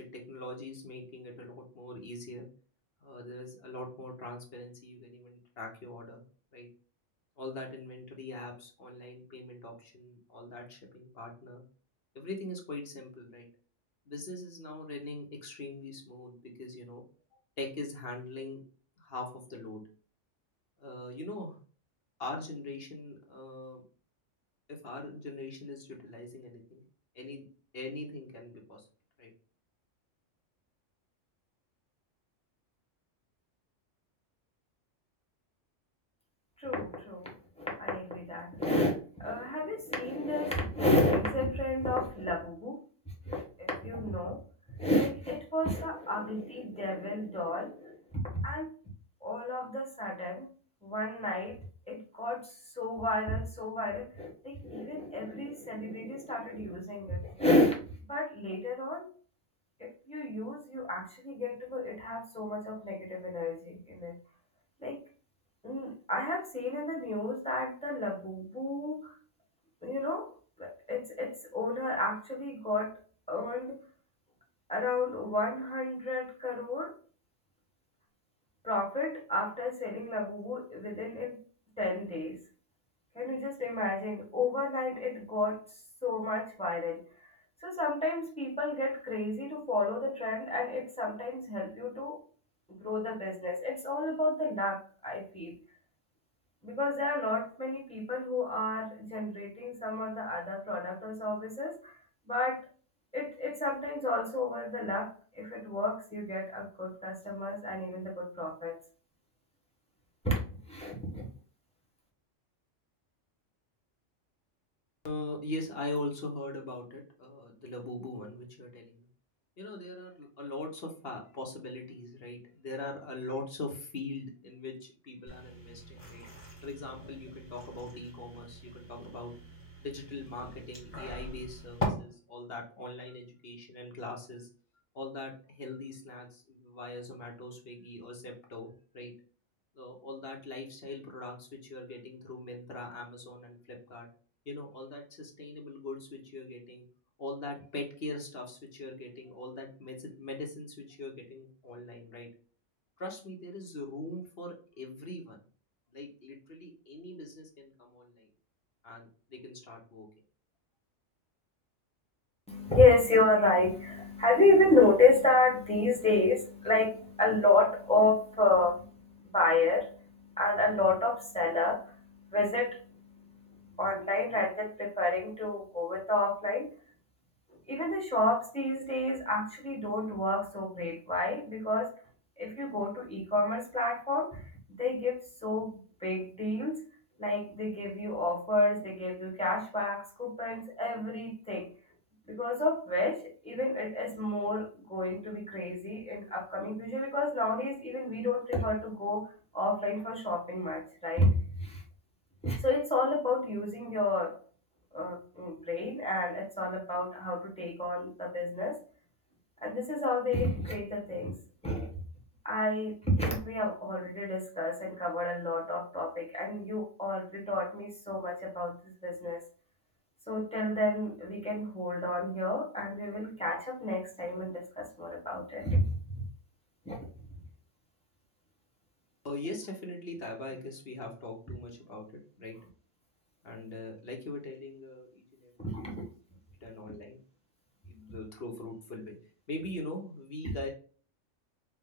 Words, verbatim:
Technology is making it a lot more easier. Uh, there's a lot more transparency. You can even track your order, right? All that inventory apps, online payment option, all that shipping partner, everything is quite simple, right? Business is now running extremely smooth because you know tech is handling half of the load. Uh, you know, our generation, uh, if our generation is utilizing anything, any anything can be possible, right? True, true. I agree that. Uh, have you seen this recent trend of Labubu? If you know, like it was the ugly devil doll, and all of the sudden, one night, it got so viral, so viral, like even every celebrity started using it. But later on, if you use, you actually get to know it has so much of negative energy in it. Like, mm, I have seen in the news that the Labubu, you know, its its owner actually got earned around one hundred crore profit after selling Labubu within in ten days. Can you just imagine? Overnight, it got so much viral. So sometimes people get crazy to follow the trend, and it sometimes help you to grow the business. It's all about the luck, I feel, because there are not many people who are generating some or the other product or services, but it it's sometimes also over the luck. If it works, you get a good customers and even the good profits. Uh, yes, I also heard about it, uh, the Labubu one, which you are telling me. You know, there are a lots of uh, possibilities, right? There are a lots of field in which people are investing, right? For example, you can talk about e-commerce, you can talk about digital marketing, A I-based services, all that online education and classes, all that healthy snacks via Zomato, Swiggy, or Zepto, right? uh, all that lifestyle products which you are getting through Myntra, Amazon, and Flipkart. You know, all that sustainable goods which you are getting, all that pet care stuffs which you are getting, all that medicine medicines which you are getting online, right? Trust me, there is room for everyone. Like literally any business can come online and they can start working. Yes, you are right. Have you even noticed that these days, like a lot of uh, buyer and a lot of seller visit online rather than preferring to go with the offline? Even the shops these days actually don't work so great. Why? Because if you go to e-commerce platform, they give so big deals. Like they give you offers, they give you cashbacks, coupons, everything. Because of which even it is more going to be crazy in upcoming future, because nowadays even we don't prefer to go offline for shopping much, right? So it's all about using your uh, mm, brain, and it's all about how to take on the business, and this is how they create the things. I think we have already discussed and covered a lot of topic, and you already taught me so much about this business. So till then we can hold on here, and we will catch up next time and discuss more about it. Oh yes, definitely, Taiba. I guess we have talked too much about it, right? And uh, like you were telling, uh, each and every business can be done online, uh, through fruitful way. Maybe you know we guys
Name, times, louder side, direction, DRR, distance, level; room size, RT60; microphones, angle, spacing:
voice 1, 0.0-2.5 3.0-6.2 6.5-6.7 7.4-11.6 12.1-13.5 14.1-17.0 17.6-18.6 19.0-19.8 20.8-21.6 22.2-23.8 24.7-26.9 27.1-27.4 27.7-28.8 29.2-29.3 115.0-119.1 119.6-126.2 126.6-129.3 129.8-134.5 134.9-139.1 139.7-144.1 144.5-146.8 147.2-152.3 153.0-155.4 155.9-158.3 158.8-160.1 229.2-232.6 233.4-235.9 236.6-237.2 237.9-239.1 239.5-240.7, left 2 dB, 55° left, 1 dB, 1.2 m, -42 dB
voice 2, 36.6-37.3 37.6-42.8 43.3-44.4 44.8-48.7 49.2-50.5 50.8-51.6 51.9-52.4 52.8-57.8 58.1-59.1 59.8-64.1 64.8-65.0 65.6-69.1 69.8-70.3 70.6-72.9 73.3-73.8 74.7-76.9 78.6-81.4 81.8-82.4 83.1-85.6 86.0-87.0 87.6-92.2 92.8-95.5 96.6-101.9 102.3-102.6 103.1-108.7 110.2-111.2 162.5-176.7 177.7-181.9 182.4-184.4 184.8-186.8 187.2-191.7 192.3-199.3 199.5-201.8 202.4-204.4 204.9-208.8 209.6-211.3 211.6-211.9 212.4-218.7 219.0-219.4 220.3-226.2 226.8-227.0 235.6-236.0, left 2 dB, 5° left, -2 dB, 1.2 m, -30 dB
sound 1, 125.3-131.9, left 1 dB, 25° left, 1.2 m, -42 dB
4.7 x 2.5 x 3.7 m, 0.39 s
omnidirectional pair, 1.3 m